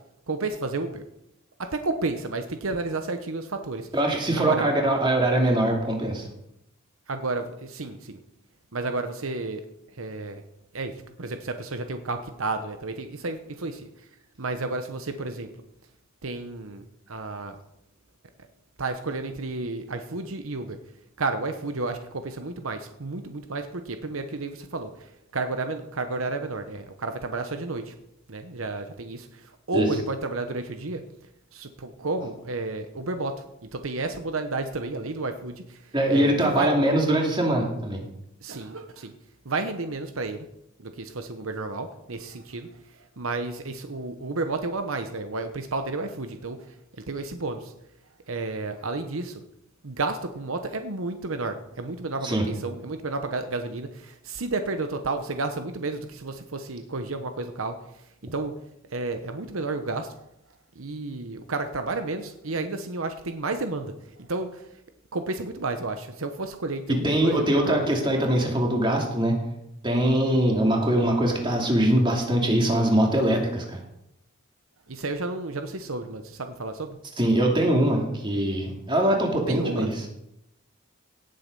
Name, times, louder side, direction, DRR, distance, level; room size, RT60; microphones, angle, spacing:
voice 1, 0.3-1.0 1.6-3.9 4.4-4.7 7.1-8.2 8.7-9.6 10.0-10.4 10.7-10.9 11.2-13.9 14.4-15.5 16.2-16.8 17.1-17.6 18.8-20.8 21.2-24.9 25.3-27.9 28.3-29.3 29.7-31.0 31.5-33.3 33.7-35.8 36.1-36.7 38.4-39.1 39.4-40.4 40.8-42.7 43.2-46.6 47.1-47.7 48.3-49.4 49.8-57.7 58.3-58.5 58.9-60.1 60.8-63.9 64.3-64.6 65.1-67.9 70.3-70.4 74.9-77.0 79.5-79.9, right 3 dB, 75° right, 8 dB, 1.0 m, -31 dB
voice 2, 3.9-6.3 29.7-29.9 35.9-38.0 52.2-52.5 66.9-69.4 69.8-73.8 77.2-80.1, right 1 dB, 20° right, 1 dB, 2.7 m, -22 dB
17.5 x 7.7 x 5.4 m, 0.82 s
head